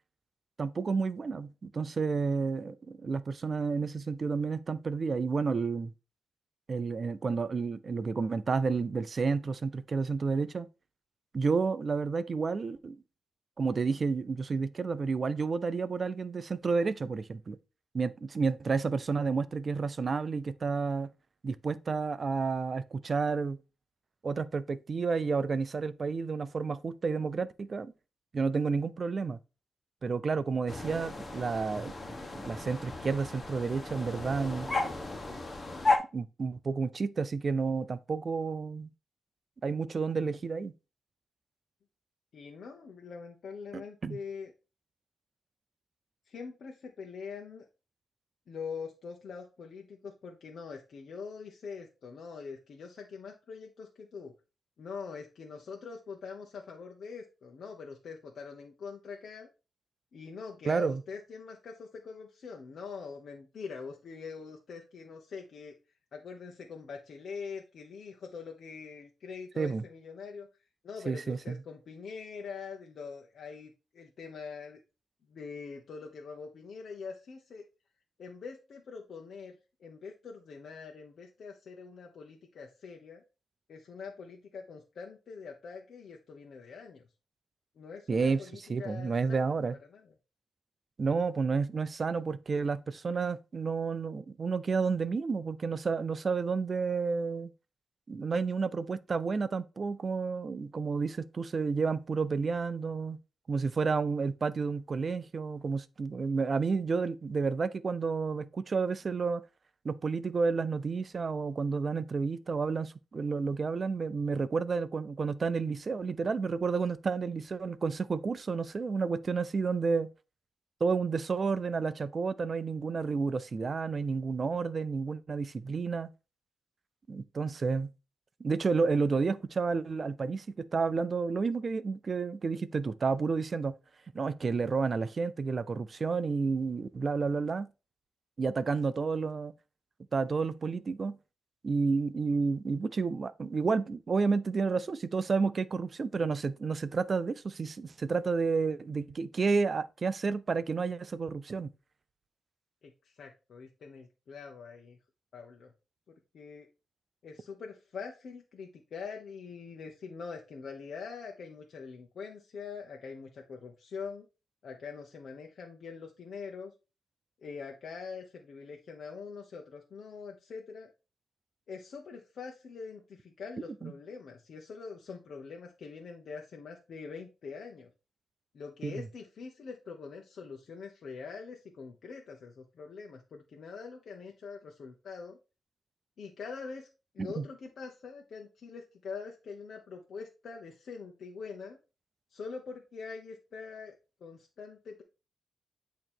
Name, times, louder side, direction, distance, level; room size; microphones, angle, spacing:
voice 1, 0.6-5.9 6.7-10.7 11.3-13.0 13.6-17.6 17.9-21.1 21.4-23.6 24.2-27.9 28.3-29.4 30.0-32.0 32.3-34.7 36.1-38.9 39.6-40.7 43.7-44.2 60.6-61.0 69.6-69.8 71.1-71.6 88.1-88.4 88.7-89.8 91.0-97.5 98.1-103.2 103.5-109.4 109.8-120.1 120.8-126.1 127.1-127.9 128.4-133.8 134.1-137.7 138.4-139.5 140.1-141.2 141.6-151.7 173.8-173.9 178.8-179.0 187.2-187.5, right 4 dB, 45° right, 0.5 m, -31 dB
sound 1, 30.7-36.0, left 3 dB, 35° left, 1.4 m, -34 dB
voice 2, 42.3-44.5 46.3-47.6 48.5-54.3 54.8-59.5 60.1-65.8 66.1-70.5 70.8-74.8 75.3-77.6 78.2-83.2 83.7-87.0 87.8-89.6 89.9-90.0 152.8-155.0 155.3-155.7 156.3-156.7 157.2-164.3 164.6-166.7 167.4-170.9 171.7-177.9 178.5-185.4 186.2-186.9 187.1-191.8 192.3-194.0 194.2-195.0, left 5 dB, 70° left, 0.9 m, -44 dB
8.7 x 3.0 x 4.4 m
cardioid pair, 90°, 0 cm